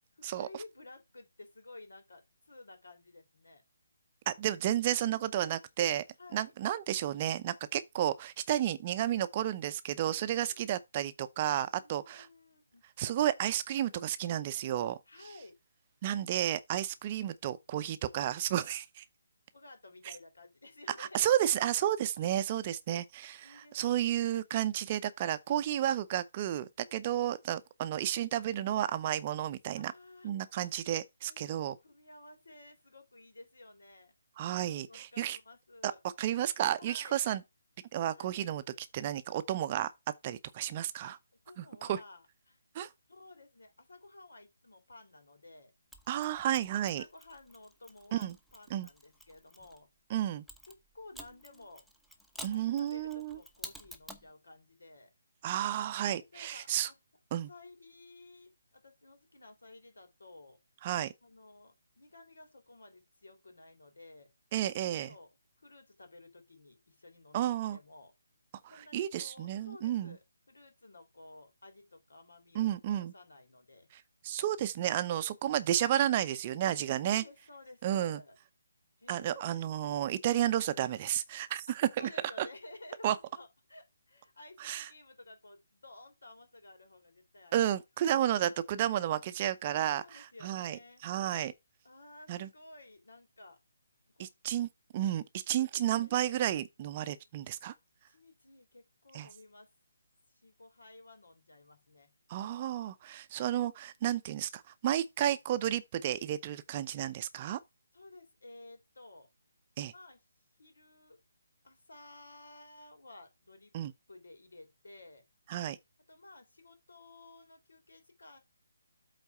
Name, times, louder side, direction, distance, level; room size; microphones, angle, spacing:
voice 1, 0.2-3.6 6.2-6.5 10.4-10.8 11.8-12.8 15.1-15.6 18.6-18.7 19.5-21.3 22.2-22.3 23.4-24.2 26.8-27.0 29.8-30.3 31.3-31.5 31.8-34.2 34.9-36.0 36.8-37.2 38.2-38.4 41.5-42.6 43.1-45.7 47.0-49.9 50.7-51.8 52.5-55.1 56.3-57.0 57.3-60.6 61.2-64.3 64.8-65.3 65.6-68.1 68.7-73.9 76.6-76.7 77.1-78.4 79.0-79.7 81.7-87.7 88.1-88.3 89.9-91.0 91.8-93.6 94.0-94.3 95.5-96.2 98.1-99.7 100.3-102.1 107.9-109.3 109.9-110.2 110.6-111.2 111.6-113.7 114.1-115.2 116.1-118.4, left 2 dB, 75° left, 3.3 m, -54 dB
voice 2, 4.3-6.0 6.3-12.3 13.0-15.0 16.0-18.8 21.0-29.9 30.2-31.8 34.4-35.4 35.8-35.9 36.2-37.4 37.9-39.9 40.2-41.2 41.6-42.0 42.7-42.9 46.1-47.0 48.1-48.4 48.7-48.9 50.1-50.4 52.4-53.4 55.4-56.9 57.3-57.5 60.8-61.1 64.5-65.1 67.3-67.8 68.9-70.2 72.5-73.1 74.2-77.2 77.8-78.2 79.1-82.1 82.4-82.5 83.0-83.2 84.6-84.9 87.5-91.5 92.3-92.5 94.2-94.7 94.9-97.7 99.1-99.3 102.3-107.6 109.8-109.9 113.7-113.9 115.5-115.8, right 12 dB, 30° right, 0.6 m, -32 dB
Mechanisms, 45.9-49.8 50.5-54.3, equal, ahead, 0.9 m, -51 dB
8.1 x 4.1 x 5.5 m
figure-of-eight pair, 150°, 0 cm